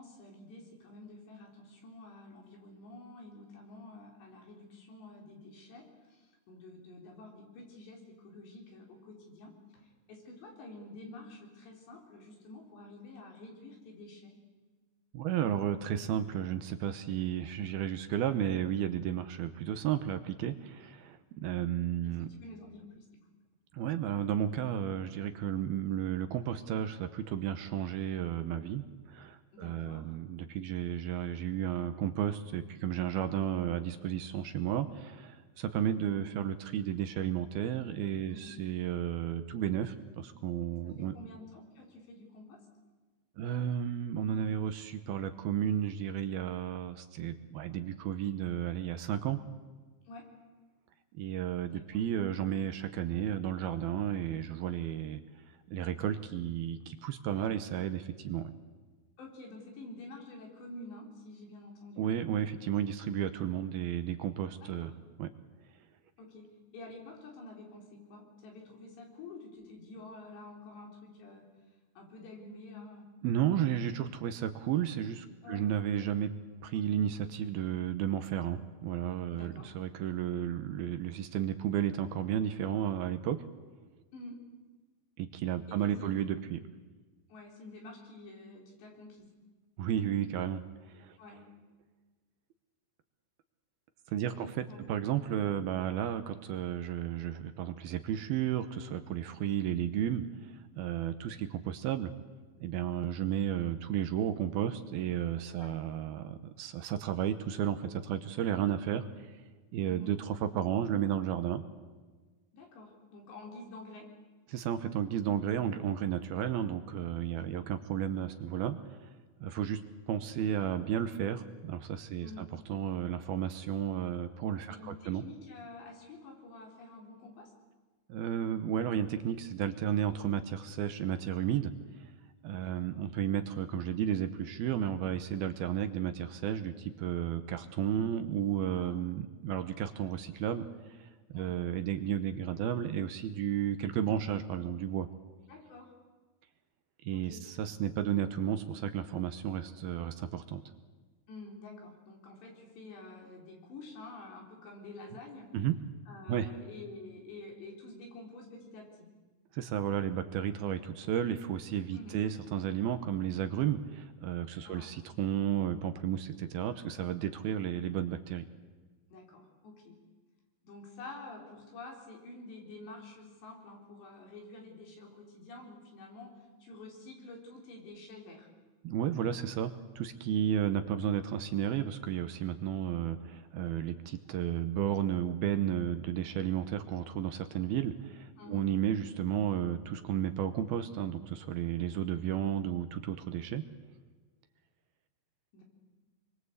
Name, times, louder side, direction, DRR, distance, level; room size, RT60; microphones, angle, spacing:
voice 1, 0.0-14.4 22.0-23.0 29.5-30.1 38.3-38.6 40.8-42.6 50.1-50.3 51.7-52.0 57.3-57.5 59.2-62.1 64.6-64.9 66.2-71.5 72.0-73.1 75.4-75.7 79.3-79.7 84.1-84.4 85.7-86.2 87.3-89.3 91.2-91.5 94.2-94.9 105.6-105.7 109.8-110.1 112.5-114.1 117.4-117.7 122.2-122.6 124.7-127.5 132.6-133.0 138.7-139.1 141.3-141.6 145.5-145.9 147.1-147.5 151.3-155.6 156.1-159.1 161.9-162.2 164.6-164.9 169.1-170.0 170.6-178.5 188.4-188.6 191.7-191.9 195.5-195.6, left 2 dB, 80° left, 1 dB, 6.4 m, -49 dB
voice 2, 15.1-22.3 23.7-41.1 43.4-49.4 51.2-55.2 55.7-58.5 62.0-64.9 65.2-65.3 73.2-76.3 76.6-83.4 85.2-86.6 89.8-90.6 90.9-91.1 94.1-100.2 100.8-102.1 102.6-109.1 109.7-111.6 114.5-119.1 119.4-119.8 120.1-125.2 128.1-131.7 132.4-140.7 141.3-145.1 147.0-150.6 155.5-155.8 156.3-156.5 159.5-168.5 178.8-193.6, right 10 dB, 75° right, 9 dB, 2.6 m, -33 dB
27.5 x 23.0 x 8.2 m, 1.3 s
omnidirectional pair, 4.9 m